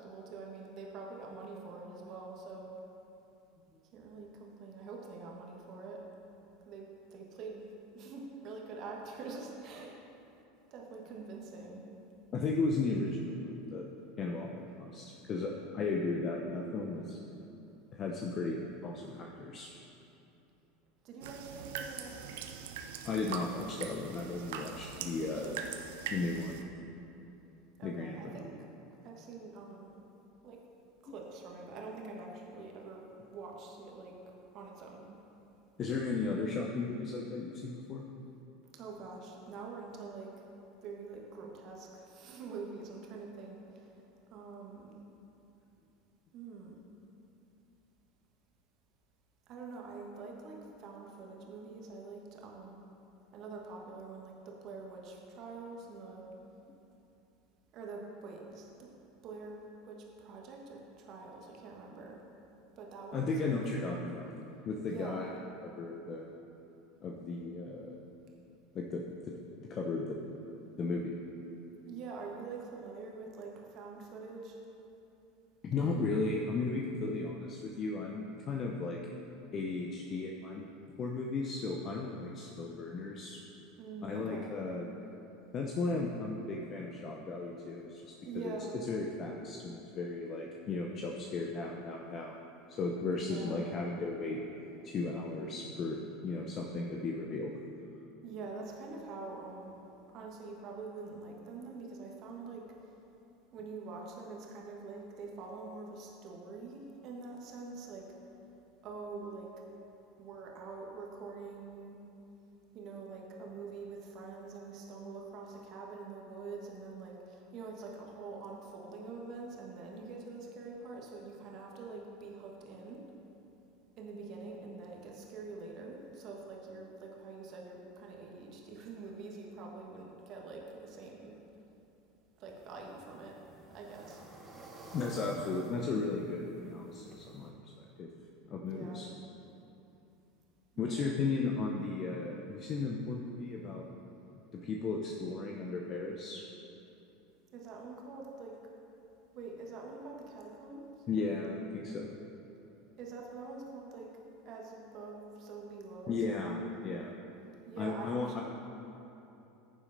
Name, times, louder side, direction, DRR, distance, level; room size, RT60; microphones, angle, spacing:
voice 1, 0.0-2.7 3.9-6.0 6.6-10.0 10.7-11.9 21.0-22.4 27.8-28.5 29.0-29.9 30.4-30.6 31.0-34.2 34.5-35.0 38.7-40.3 40.8-44.0 44.3-45.0 46.3-46.8 49.5-52.8 53.3-56.2 57.7-58.9 59.2-62.2 62.8-63.6 64.8-65.3 71.9-74.6 75.8-75.9 83.8-84.5 88.2-88.8 93.1-93.7 98.2-99.8 100.1-102.6 103.5-108.1 108.8-109.5 110.2-112.0 112.7-123.0 124.0-131.4 132.4-133.4 133.7-134.2 138.7-139.0 140.7-141.1 147.5-148.6 149.3-150.8 153.0-154.1 154.4-156.6 157.6-158.4, right 4 dB, 45° right, -1 dB, 1.5 m, -45 dB
voice 2, 12.3-13.9 14.2-17.2 17.9-19.7 23.0-25.6 26.1-26.6 27.8-28.3 35.8-38.0 63.1-64.3 64.6-65.3 65.6-66.3 67.0-67.9 68.7-69.3 69.7-70.2 70.8-71.2 75.6-79.0 79.5-80.7 81.0-83.4 84.0-84.9 85.5-88.1 88.4-88.5 88.9-92.4 92.8-94.4 94.8-96.0 96.2-97.6 134.9-138.1 138.5-139.1 140.8-143.9 144.5-146.4 151.1-152.1 156.1-157.1 157.8-158.4, left 3 dB, 35° left, 0 dB, 0.7 m, -35 dB
sound 1, 21.2-26.6, right 7 dB, 65° right, 0.6 m, -42 dB
sound 2, 132.5-137.5, right 2 dB, 20° right, 1.7 m, -53 dB
15.0 x 7.1 x 2.7 m, 2.9 s
figure-of-eight pair, 75°, 0 cm